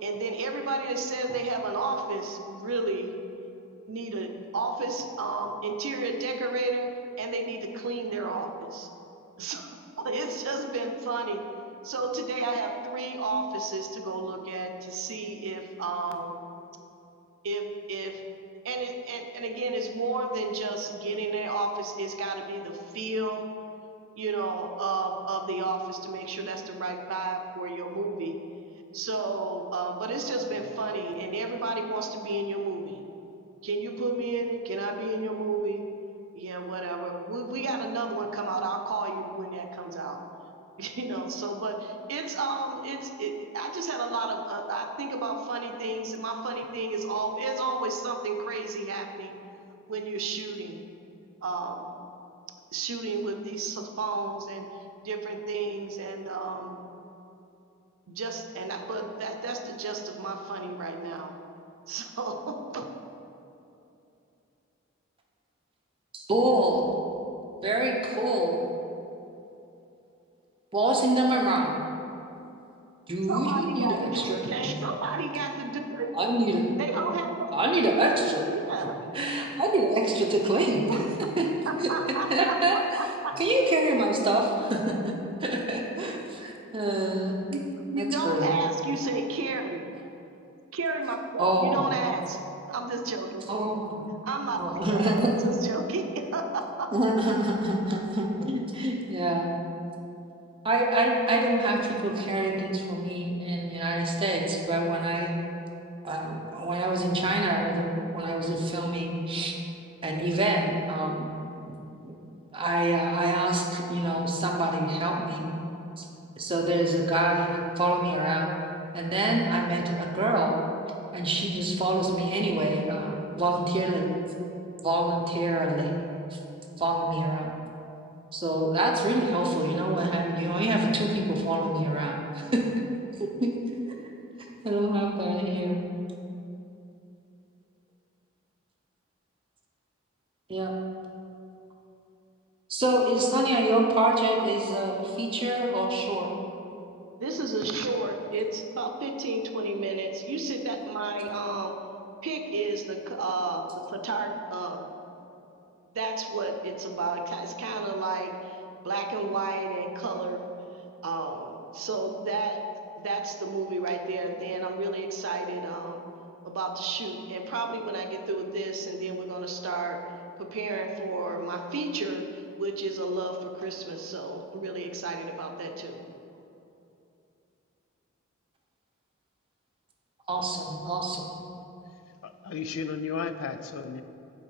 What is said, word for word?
And then everybody that says they have an office really need an office um, interior decorator, and they need to clean their office. So it's just been funny. So today I have three offices to go look at to see if, um, if, if, and, it, and, and again, it's more than just getting their office. It's got to be the feel, you know, of, of the office to make sure that's the right vibe for your movie. So, uh, but it's just been funny, and everybody wants to be in your movie. Can you put me in? Can I be in your movie? Yeah, whatever. We, we got another one come out. I'll call you when that comes out. You know. So, but it's um, it's it, I just had a lot of. Uh, I think about funny things, and my funny thing is all. There's always something crazy happening when you're shooting, um, shooting with these phones and different things, and um, just and I, but that that's the gist of my funny right now. So. Cool. Very cool. Boss in the mama. Do somebody got the extra. Somebody got the different. I need a, they don't have I need an extra. I need an extra to clean. Can you carry my stuff? uh, you don't great. Ask, you say carry. Carry my oh. You don't ask. I'm just joking. Oh. I'm not I'm just joking. Yeah. I, I I don't have people carry things for me in the United States, but when I um, when I was in China, when I was filming an event, um, I uh, I asked, you know, somebody to help me. So there's a guy who followed me around, and then I met a girl, and she just follows me anyway, uh, voluntarily, voluntarily follow me around. So that's really helpful, you know, when I, you only have two people following me around. I don't have that here. Yeah. So is Sonia, your project is a feature or short? This is a short. It's about fifteen, twenty minutes. You said that my um, pick is the uh, photography. Uh, that's what it's about. It's kind of like black and white and color. Um, so that that's the movie right there. Then I'm really excited um, about the shoot. And probably when I get through with this, and then we're going to start preparing for my feature, which is A Love for Christmas. So I'm really excited about that too. Awesome, awesome. Are you shooting on your iPad, Sonia?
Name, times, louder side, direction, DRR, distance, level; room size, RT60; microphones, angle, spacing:
voice 1, 0.0-3.2 3.9-6.9 7.2-8.9 9.4-9.7 10.0-11.4 11.8-16.4 17.4-18.2 18.6-23.5 24.2-28.4 28.9-33.0 33.6-35.9 36.3-40.2 40.8-49.4 49.9-50.8 51.4-51.9 52.7-54.7 55.0-56.8 58.1-61.3 61.9-62.9 73.3-76.1 76.8-77.5 78.5-79.0 80.9-81.1 81.6-83.4 87.5-87.6 87.9-89.9 90.7-92.4 92.6-93.8 94.2-96.9 147.1-151.8 152.2-154.9 155.9-160.5 161.0-162.6 163.0-166.1 166.4-170.0 170.4-172.3 172.6-176.0, right 3 dB, 85° right, 6 dB, 0.6 m, -32 dB
voice 2, 66.1-66.8 67.6-68.6 70.7-71.8 73.1-74.8 76.1-76.7 77.5-78.5 79.1-81.0 81.4-81.5 81.8-81.9 82.3-83.0 83.4-85.1 85.4-87.4 88.0-88.5 91.4-91.9 93.5-94.0 94.6-95.4 96.9-99.5 100.6-105.3 106.0-109.5 110.0-111.3 111.7-111.8 112.0-112.1 112.5-115.5 116.0-116.1 116.4-118.5 118.9-120.6 121.1-124.1 124.8-126.0 126.3-126.4 126.8-127.5 128.3-132.6 133.2-133.5 133.9-134.1 134.6-135.8 140.5-140.7 142.7-146.3 180.3-181.3, right 1 dB, 25° right, 1 dB, 0.8 m, -26 dB
voice 3, 182.2-184.0, left 6 dB, 75° left, 10 dB, 0.4 m, -34 dB
8.0 x 4.2 x 5.5 m, 2.8 s
head